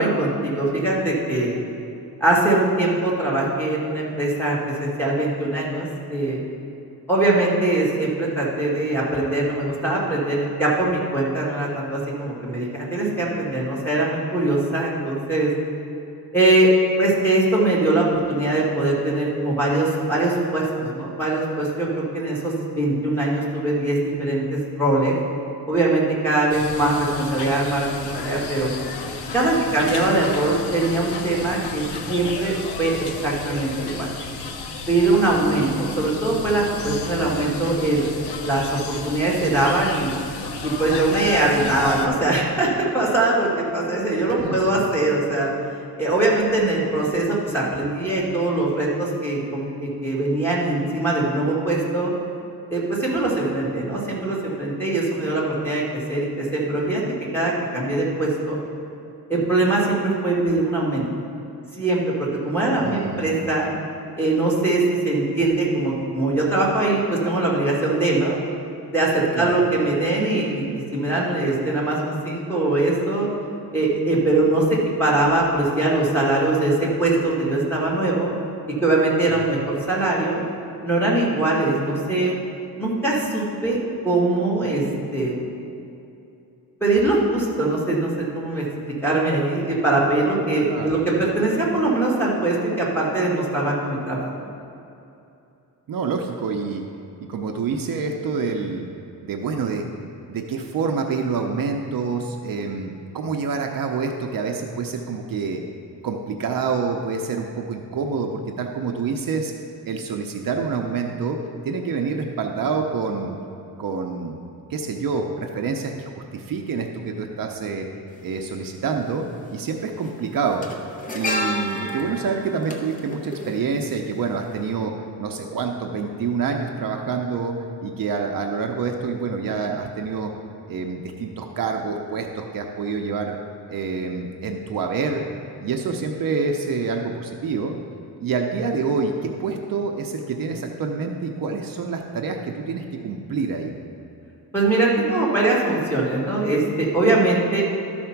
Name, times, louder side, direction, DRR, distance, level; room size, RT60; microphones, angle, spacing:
voice 1, 0.0-1.6 2.2-6.4 7.1-15.5 16.3-16.7 17.0-25.2 25.7-28.7 29.3-32.5 32.8-32.9 33.2-34.1 34.9-38.1 38.4-40.1 40.6-45.5 46.0-52.1 52.7-57.0 57.3-58.6 59.3-61.0 61.7-62.0 62.4-63.7 64.2-68.4 68.9-73.3 73.7-78.3 78.7-80.4 80.8-82.4 82.8-83.8 84.0-84.8 85.1-85.5 86.8-94.3 144.5-147.6, right 2 dB, 5° left, -6 dB, 1.8 m, -22 dB
sound 1, 26.5-42.1, left 4 dB, 85° left, 0.8 m, -33 dB
voice 2, 44.3-44.7 62.8-63.3 69.4-69.5 79.3-79.5 90.7-90.9 95.9-96.8 97.3-98.8 99.2-99.9 100.3-105.6 106.0-109.5 109.9-111.4 111.6-113.4 113.8-114.4 114.7-117.9 118.2-119.3 119.5-120.6 121.1-124.9 125.2-130.3 130.7-133.4 133.7-135.2 135.6-137.7 138.2-143.7, right 5 dB, 60° right, 3 dB, 0.7 m, -27 dB
sound 2, 118.1-118.2 119.4-119.7 120.0-124.3 124.5-124.7, left 1 dB, 20° left, 0.7 m, -30 dB
12.5 x 4.3 x 5.8 m, 2.7 s
wide cardioid pair, 165°, 39 cm